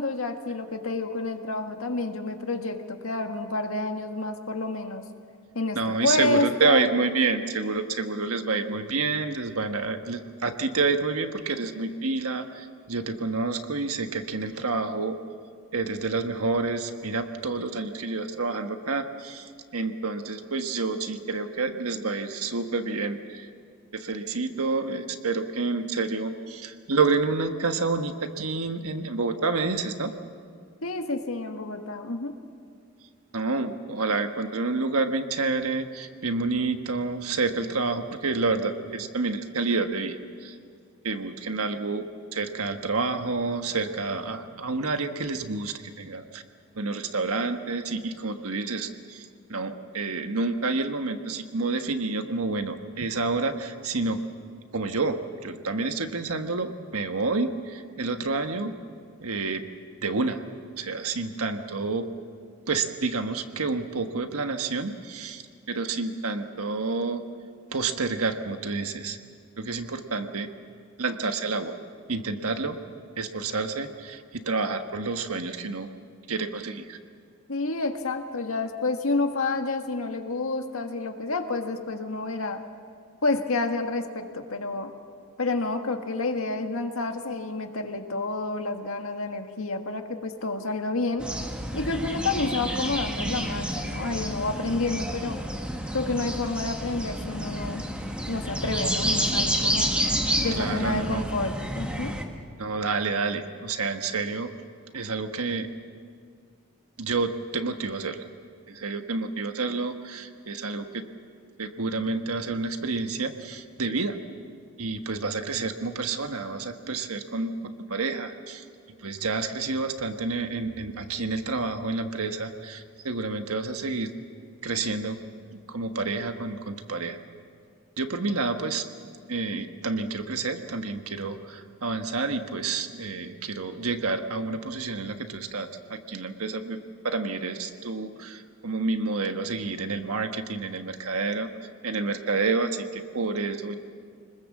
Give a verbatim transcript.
Cuando ya sí, lo que te digo con el trabajo también, yo me proyecto quedarme un par de años más por lo menos en este No, y seguro te va a ir muy puesto. bien, seguro, seguro les va a ir muy bien, les van a, le- a ti te va a ir muy bien porque eres muy pila, yo te conozco y sé que aquí en el trabajo eres de las mejores, mira todos los años que llevas trabajando acá, entonces pues yo sí creo que les va a ir súper bien, te felicito, espero que en serio logren una casa bonita aquí en, en- en Bogotá, me dices, ¿no? Sí, sí, sí, en Bogotá. Ujú. No, ojalá encuentren un lugar bien chévere, bien bonito, cerca del trabajo, porque la verdad, eso también es calidad de vida. Que busquen algo cerca del trabajo, cerca a, a un área que les guste, que tenga buenos restaurantes y, y como tú dices, no, eh, nunca hay el momento así como definido como, bueno, es ahora, sino como yo, yo también estoy pensándolo, me voy el otro año eh, de una, o sea, sin tanto, pues digamos que un poco de planación, pero sin tanto postergar, como tú dices. Creo que es importante lanzarse al agua, intentarlo, esforzarse y trabajar por los sueños que uno quiere conseguir. Sí, exacto. Ya después si uno falla, si no le gusta, si lo que sea, pues después uno verá, pues qué hace al respecto. Pero, pero no, creo que la idea es lanzarse y meterle todo, las ganas, la energía para que pues todo salga bien. Y creo que uno también se va acomodando en la marcha, ¿no? Ahí uno va aprendiendo, pero creo que no hay forma de aprender si uno no, no se atreve, ¿no? Y no sale como de esa zona de Claro, confort. Ujú. no, dale, dale. O sea, en serio, es algo que yo te motivo a hacerlo. En serio, te motivo a hacerlo. Es algo que seguramente va a ser una experiencia de vida. Y pues vas a crecer como persona, vas a crecer con, con tu pareja. Y pues ya has crecido bastante en, en- en- aquí en el trabajo, en la empresa. Seguramente vas a seguir creciendo como pareja con, con tu pareja. Yo por mi lado, pues eh, también quiero crecer, también quiero avanzar y pues eh, quiero llegar a una posición en la que tú estás. Aquí en la empresa, pues, para mí eres tú como mi modelo a seguir en el marketing, en el mercadeo, en el mercadeo, así que por eso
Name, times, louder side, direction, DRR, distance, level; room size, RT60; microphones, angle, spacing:
voice 1, 0.0-5.1 5.5-6.9 30.8-32.4 77.5-82.6 83.2-84.9 85.4-91.3 91.7-95.4 95.9-97.8 98.3-99.9 100.4-102.2, left 3 dB, 75° left, 5 dB, 1.7 m, -29 dB
voice 2, 5.7-15.2 15.7-23.5 23.9-30.1 33.3-40.6 41.0-42.0 42.3-46.4 46.7-54.2 54.7-58.8 59.2-59.6 60.0-60.4 60.8-62.1 62.7-67.2 67.7-69.2 69.6-70.5 71.0-71.7 72.1-72.8 73.2-75.9 76.3-77.0 100.5-101.2 102.6-104.5 104.9-105.7 107.0-108.2 108.7-111.1 111.6-114.2 114.8-118.7 119.0-124.1 124.6-127.2 128.0-128.9 129.3-141.5 141.8-143.8, right 3 dB, 90° right, 7 dB, 1.4 m, -29 dB
sound 1, 91.2-102.2, equal, 5° right, 1.4 m, -29 dB
25.5 x 20.5 x 7.4 m, 2.2 s
head